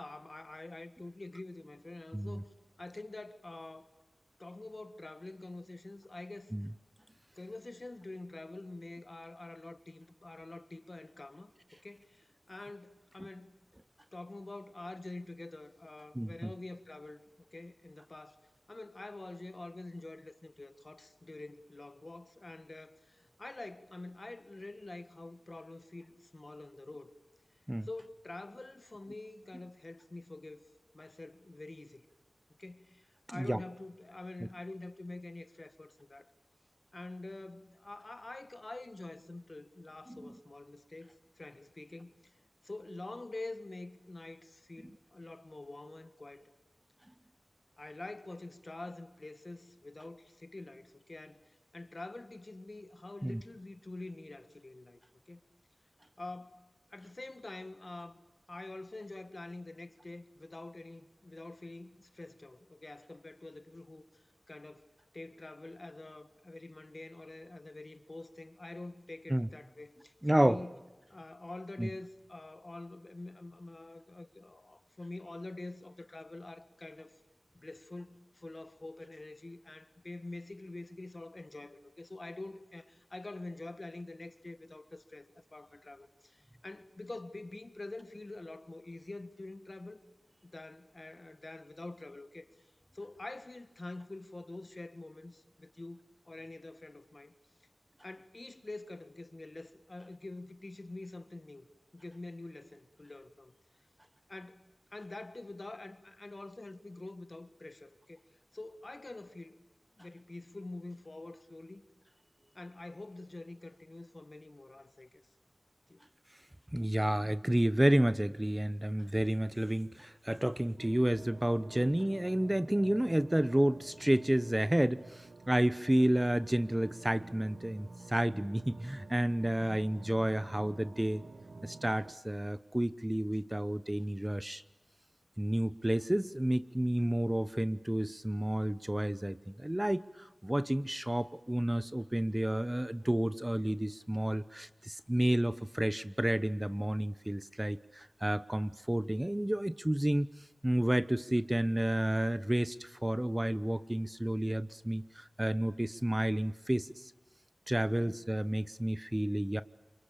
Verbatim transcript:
Um, I, I, I totally agree with you, my friend. And also, Mm, I think that uh, talking about traveling conversations, I guess mm, conversations during travel may are, are a lot deep are a lot deeper and calmer. Okay, and I mean, talking about our journey together, uh, whenever we have traveled, okay, in the past. I mean, I've always always enjoyed listening to your thoughts during long walks, and uh, I like. I mean, I really like how problems feel small on the road. mm, So travel for me kind of helps me forgive myself very easily. Okay, I don't yeah. have to. I mean, I don't have to make any extra efforts in that. And uh, I, I, I enjoy simple laughs over small mistakes, frankly speaking. So long days make nights feel a lot more warmer and quieter. I like watching stars in places without city lights, okay? And, and travel teaches me how Mm, little we truly need actually in life, okay? Uh, at the same time, uh, I also enjoy planning the next day without any without feeling stressed out. Okay, as compared to other people who kind of take travel as a, a very mundane or a, as a very imposed thing. I don't take it mm. that way. For me, No. uh, all the Mm, days, uh, all the- um, um, um, uh, uh, for me, all the days of the travel are kind of blissful, full of hope and energy, and ba- basically, basically sort of enjoyment. Okay, so I don't, uh, I kind of enjoy planning the next day without the stress as part of my travel, and because be, being present feels a lot more easier during travel than uh, than without travel. Okay, so I feel thankful for those shared moments with you or any other friend of mine, and each place kind of gives me a lesson, uh, give, teaches me something new, gives me a new lesson to learn from, and and that too without, and, and also helps me grow without pressure. Okay, so I kind of feel very peaceful moving forward slowly, and I hope this journey continues for many more hours, I guess. Yeah. Yeah, agree. Very much agree, and I'm very much loving uh, talking to you as about journey. And I think you know, as the road stretches ahead, I feel a gentle excitement inside me, and uh, I enjoy how the day starts uh, quickly without any rush. New places make me more often to small joys. I think I like watching shop owners open their uh, doors early. This small the smell of a fresh bread in the morning feels like uh, comforting. I enjoy choosing mm, where to sit and uh, rest for a while. Walking slowly helps me uh, notice smiling faces. Travels uh, makes me feel young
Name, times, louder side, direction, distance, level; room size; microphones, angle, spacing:
voice 1, 0.0-3.9 4.4-6.5 7.3-13.6 14.1-18.4 18.7-27.1 27.8-30.7 30.9-32.0 32.6-36.3 36.9-42.2 42.6-46.4 47.8-51.4 51.7-55.0 55.3-55.4 56.2-56.6 56.9-58.2 58.5-64.9 65.1-70.8 71.1-77.1 77.5-90.0 90.4-92.5 92.9-97.3 98.0-101.7 101.9-103.5 104.3-104.6 104.9-108.2 108.5-109.6 110.0-111.8 112.5-115.1 115.9-116.0 129.6-129.8 132.4-132.5, left 2 dB, 50° left, 1.7 m, -46 dB
voice 2, 16.1-16.5 27.7-27.9 33.3-33.6 40.1-40.3 53.2-53.4 69.3-69.5 70.2-70.6 71.8-71.9 116.7-131.2 131.6-134.6 135.4-150.3 150.6-157.1 157.7-159.6, right 1 dB, 20° right, 0.9 m, -30 dB
sound 1, 120.8-132.1, right 3 dB, 85° right, 1.0 m, -50 dB
27.0 x 24.0 x 8.8 m
cardioid pair, 40°, 0 cm